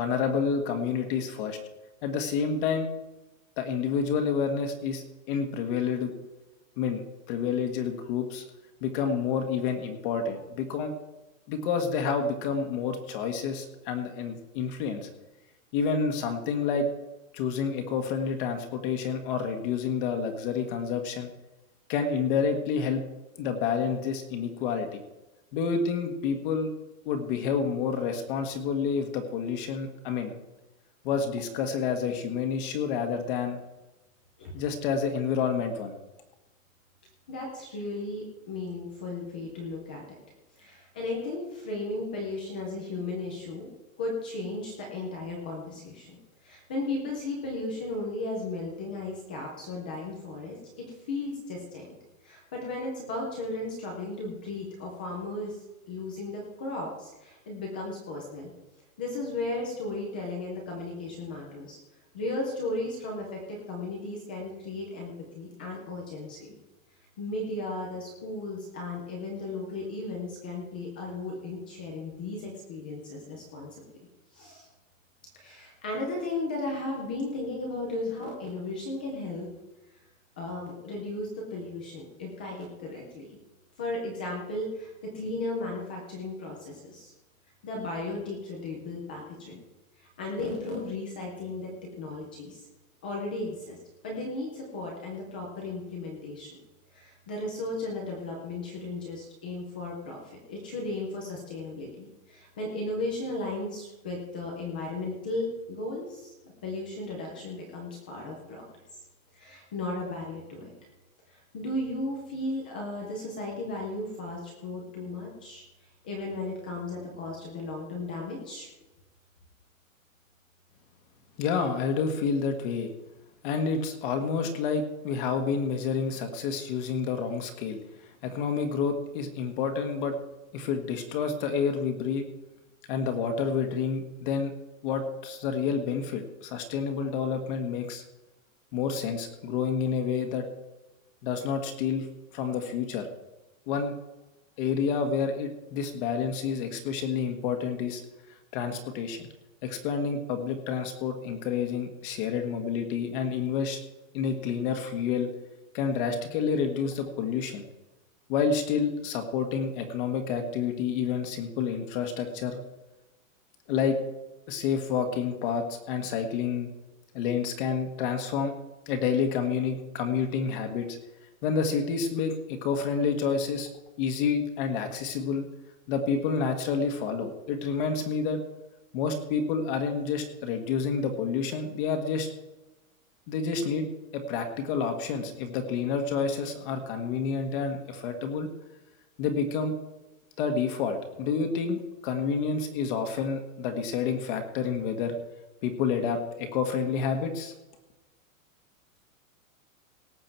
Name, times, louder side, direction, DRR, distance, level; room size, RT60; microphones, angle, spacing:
voice 1, 0.0-1.6 2.0-2.9 3.6-6.1 6.8-7.0 7.3-8.4 8.8-10.9 11.5-15.1 15.7-16.9 17.3-21.3 21.9-23.0 23.4-25.0 25.5-26.7 27.0-30.4 31.0-33.6 34.5-35.9 121.4-122.9 123.4-130.1 130.5-132.2 132.9-134.5 134.8-138.0 138.7-140.4 141.2-142.1 142.3-143.1 143.7-143.9 144.6-148.0 148.5-149.3 149.6-153.8 154.1-155.3 155.7-157.6 158.3-162.6 163.7-164.0 164.5-166.7 167.1-168.5 168.9-171.0 171.4-173.7 174.0-175.4 175.9-178.4 178.9-182.3 183.3-183.9 184.1-188.5 189.2-189.7 190.4-195.1 195.6-197.5, left 6 dB, 40° left, 5 dB, 1.6 m, -29 dB
voice 2, 37.3-40.0 40.5-43.7 44.0-52.0 52.2-55.6 55.9-58.5 59.0-61.8 62.1-66.4 67.2-73.8 74.3-74.7 75.4-79.5 80.4-83.3 83.8-87.1 87.6-89.6 90.0-91.7 92.0-92.7 93.0-93.8 94.0-96.5 96.9-106.3 106.6-108.6 109.3-110.7 111.3-115.6 116.0-118.7, left 2 dB, 10° left, -1 dB, 0.3 m, -35 dB
18.0 x 7.6 x 4.5 m, 1.0 s
hypercardioid pair, 155°, 42 cm